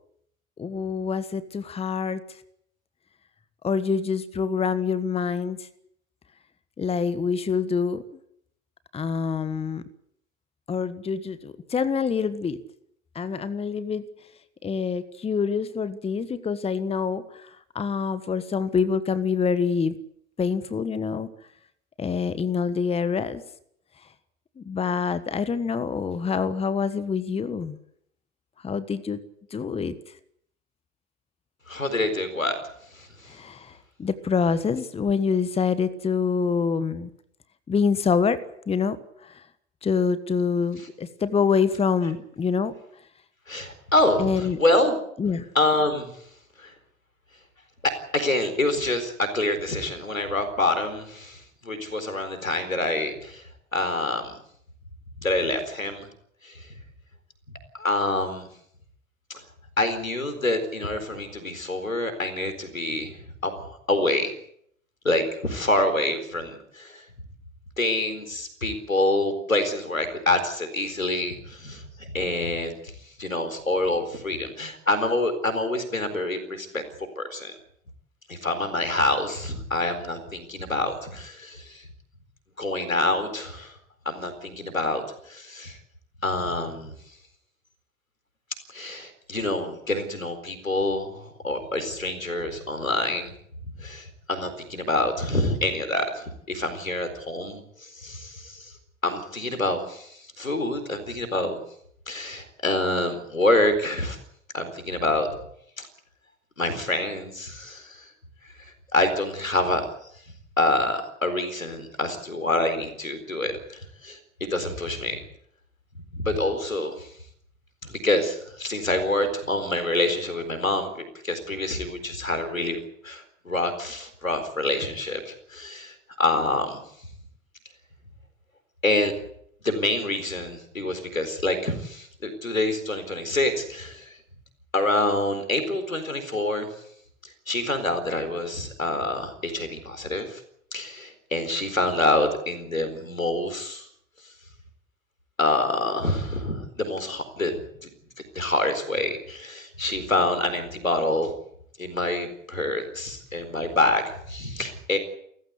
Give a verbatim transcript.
Was it too hard? Or you just program your mind like we should do? Um, or you just tell me a little bit. I'm, I'm a little bit uh, curious for this because I know uh, for some people can be very painful, you know, uh, in all the areas. But I don't know how how was it with you? How did you do it? How did I do what? The process when you decided to um, being sober, you know, to to step away from, you know, Oh, and well, yeah. um, a- again, it was just a clear decision when I rock bottom, which was around the time that I um, that I left him. Um, I knew that in order for me to be sober, I needed to be a- away, like far away from things, people, places where I could access it easily, and you know, all of freedom. I'm al- I'm always been a very respectful person. If I'm at my house, I am not thinking about going out. I'm not thinking about um, you know, getting to know people or, or strangers online. I'm not thinking about any of that. If I'm here at home, I'm thinking about food. I'm thinking about um, work. I'm thinking about my friends. I don't have a uh, a reason as to why I need to do it. It doesn't push me. But also because since I worked on my relationship with my mom, be- because previously we just had a really rough, rough relationship. Um, and the main reason it was because like the- today's twenty twenty-six, around April twenty twenty-four, she found out that I was uh, H I V positive, and she found out in the most uh the most ho- the, the, the hardest way. She found an empty bottle in my purse in my bag,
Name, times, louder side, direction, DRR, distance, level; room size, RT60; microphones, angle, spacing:
voice 1, 0.6-2.2 3.6-5.6 6.8-8.0 8.9-9.8 10.7-12.6 13.1-14.0 14.6-17.2 17.7-20.0 20.4-21.3 22.0-23.4 24.6-27.8 28.6-29.2 29.5-29.9 33.4-33.7 34.0-37.1 37.7-39.0 39.2-39.3 39.8-42.7 44.2-44.6 45.2-45.4, left 5 dB, 15° left, 16 dB, 1.3 m, -26 dB
voice 2, 31.7-32.6 32.9-33.4 40.8-40.9 43.5-44.9 45.5-46.1 46.6-46.7 47.8-53.4 53.7-54.4 55.2-56.1 56.4-56.7 57.7-58.5 59.3-59.4 59.8-63.2 63.4-64.3 65.0-67.0 67.8-72.9 73.2-76.8 77.2-77.5 78.3-81.9 82.6-83.8 84.1-85.8 86.2-86.9 88.7-93.3 93.8-98.7 99.0-101.6 102.1-104.2 104.5-105.3 105.8-105.9 106.6-108.1 108.6-109.9 110.6-115.2 116.1-117.1 117.8-126.8 128.8-129.1 129.6-134.2 134.7-136.7 137.5-140.4 140.7-143.9 145.4-147.5 147.8-147.9 148.3-151.3 151.8-155.0, left 2 dB, 85° left, 10 dB, 4.3 m, -26 dB
29.5 x 15.0 x 8.3 m, 0.71 s
figure-of-eight pair, 85°, 39 cm